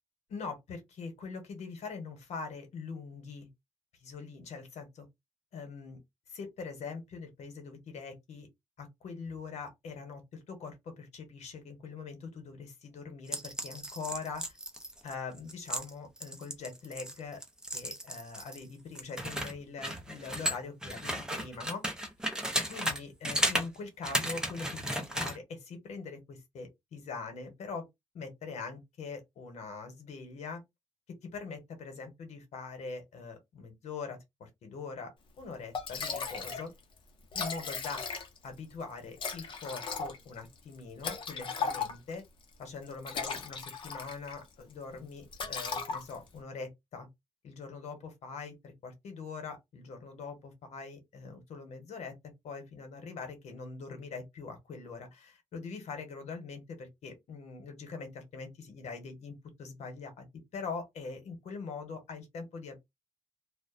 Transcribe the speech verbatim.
No, perché quello che devi fare è non fare lunghi pisoli cioè nel senso, ehm, se per esempio nel paese dove ti rechi a quell'ora era notte, il tuo corpo percepisce che in quel momento tu dovresti dormire perché ancora, ehm, diciamo, ehm, col jet lag che, ehm, avevi pri cioè con il il l'orario che avevi prima, no, quindi, ehm, in quel caso quello che puoi fare è sì prendere queste tisane, però mettere anche una sveglia che ti permetta per esempio di fare, ehm, mezz'ora, tre quarti d'ora, un oretta di riposo, in modo da abituare il corpo un attimino, più lentamente, facendolo magari una settimana, uhm, dormi, ehm, che ne so, un oretta, il giorno dopo fai tre quarti d'ora, il giorno dopo fai, ehm, solo mezz'oretta e poi fino ad arrivare che non dormirai più a quell'ora. Lo devi fare gradualmente perché, mhmm, logicamente altrimenti sì gli dai degli input sbagliati, però, ehm, in quel modo hai il tempo di a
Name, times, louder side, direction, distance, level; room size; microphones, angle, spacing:
voice 1, 0.3-3.5 4.0-5.1 5.5-6.0 6.3-8.5 8.8-14.6 15.0-17.4 17.7-21.8 22.7-27.9 28.1-30.6 31.2-36.7 37.3-42.2 42.6-47.1 47.4-52.2 52.4-60.2 60.5-62.8, left 4 dB, 70° left, 0.9 m, -43 dB
sound 1, 13.3-18.6 19.0-23.0 23.2-23.7 24.0-25.4, equal, 5° right, 0.4 m, -34 dB
Liquid, 35.4-35.5 35.8-36.7 37.0-37.1 37.2-38.5 39.2-42.2 42.9-44.4 44.7-45.0 45.3-46.4, left 5 dB, 45° left, 0.5 m, -37 dB
2.5 x 2.1 x 2.4 m
wide cardioid pair, 175°, 12 cm